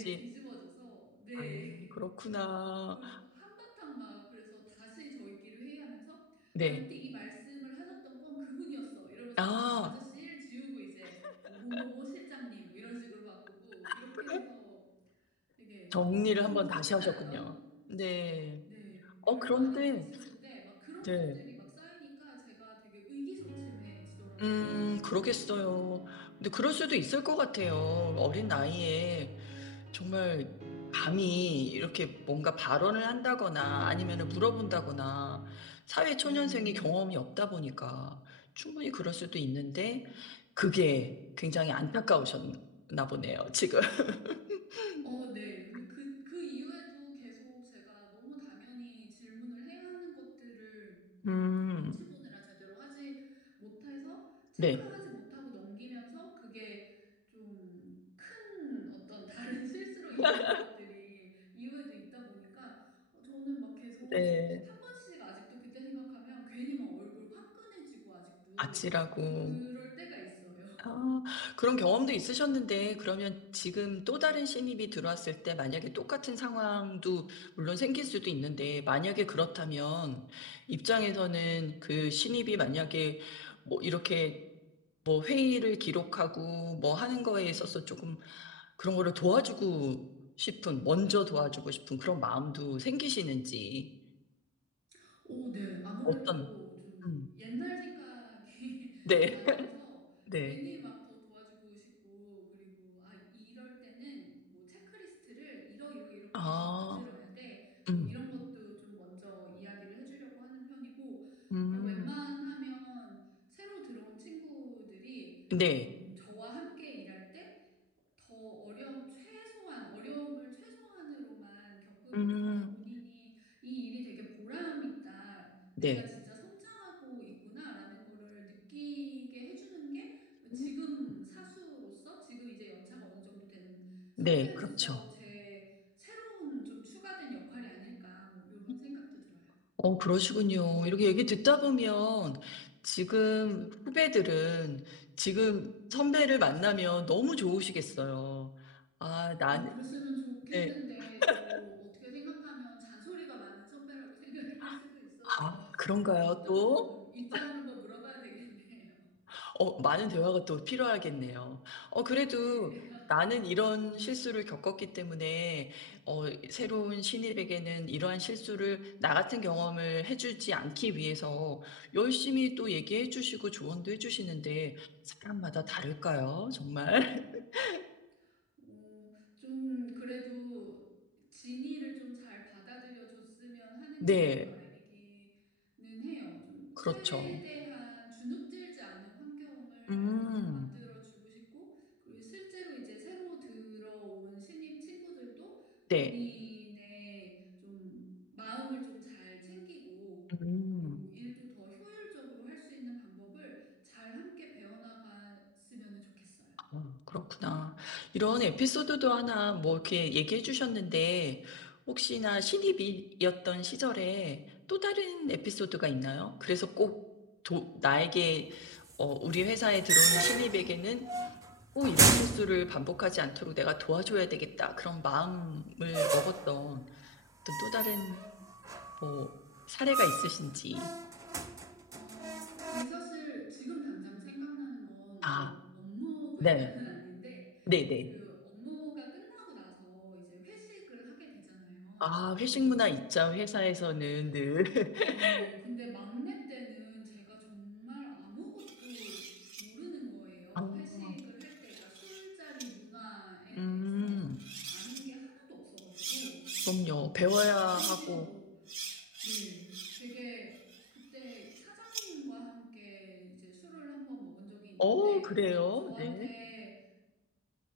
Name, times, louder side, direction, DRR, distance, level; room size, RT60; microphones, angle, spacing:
voice 1, 0.0-2.0 2.3-2.4 2.9-11.2 11.4-14.8 15.6-15.9 16.4-17.8 18.6-25.2 36.2-36.9 45.0-51.0 51.7-64.3 64.6-68.8 69.2-71.0 87.5-87.8 94.9-113.2 113.5-115.4 115.8-117.5 118.2-135.7 136.0-139.5 149.1-149.2 149.5-155.6 156.1-156.6 156.9-159.0 162.4-163.0 178.2-178.4 178.7-180.8 181.2-184.2 184.5-185.3 185.8-190.2 190.5-198.1 198.3-200.3 200.8-206.6 231.9-237.7 238.1-242.8 244.2-244.4 245.1-249.3 249.6-254.2 254.7-256.4 257.4-258.8 259.2-260.5 260.9-265.3 265.8-266.9, right 2 dB, 50° right, -6 dB, 4.5 m, -47 dB
voice 2, 2.0-3.2 6.5-6.8 9.4-9.9 11.2-11.3 13.8-13.9 14.3-14.4 15.9-17.4 17.9-18.6 19.3-20.0 21.1-21.4 24.4-30.5 30.9-41.1 41.4-42.6 42.9-45.0 51.2-52.0 54.6-54.8 60.1-60.6 64.1-64.6 68.6-69.6 70.8-84.3 85.1-90.0 90.4-93.9 96.1-96.5 97.0-97.3 99.1-99.7 100.3-100.6 106.3-107.0 107.9-108.1 111.5-112.1 115.5-115.9 122.1-122.7 125.8-126.0 130.5-130.7 134.2-135.0 139.8-148.5 149.0-149.7 150.5-150.7 151.2-151.6 154.6-154.7 155.2-156.8 157.3-157.4 159.3-162.7 163.1-174.9 175.2-177.8 184.0-184.4 186.8-187.4 189.9-190.7 195.9-196.1 200.3-201.0 206.7-214.4 214.7-216.9 217.4-221.3 221.8-227.1 227.5-228.2 229.0-229.3 229.7-230.9 235.2-235.5 236.4-236.7 237.7-238.1 242.0-245.5 250.6-251.2 253.6-254.4 256.7-258.3 264.8-266.3, left 5 dB, 55° left, 14 dB, 0.4 m, -32 dB
sound 1, 23.4-35.6, right 1 dB, 30° right, 1.3 m, -45 dB
sound 2, 219.3-220.7 221.1-221.5 221.8-223.1 225.9-226.5 227.5-228.3 228.7-229.3 229.9-230.4 230.7-232.8, right 4 dB, 15° right, 0.3 m, -31 dB
sound 3, 248.6-249.6 251.2-252.2 252.6-252.7 254.1-254.2 254.4-255.0 255.8-256.8 257.2-258.0 258.7-260.2 260.5-262.0, right 5 dB, 75° right, 1.1 m, -41 dB
16.0 x 7.9 x 3.4 m, 1.0 s
head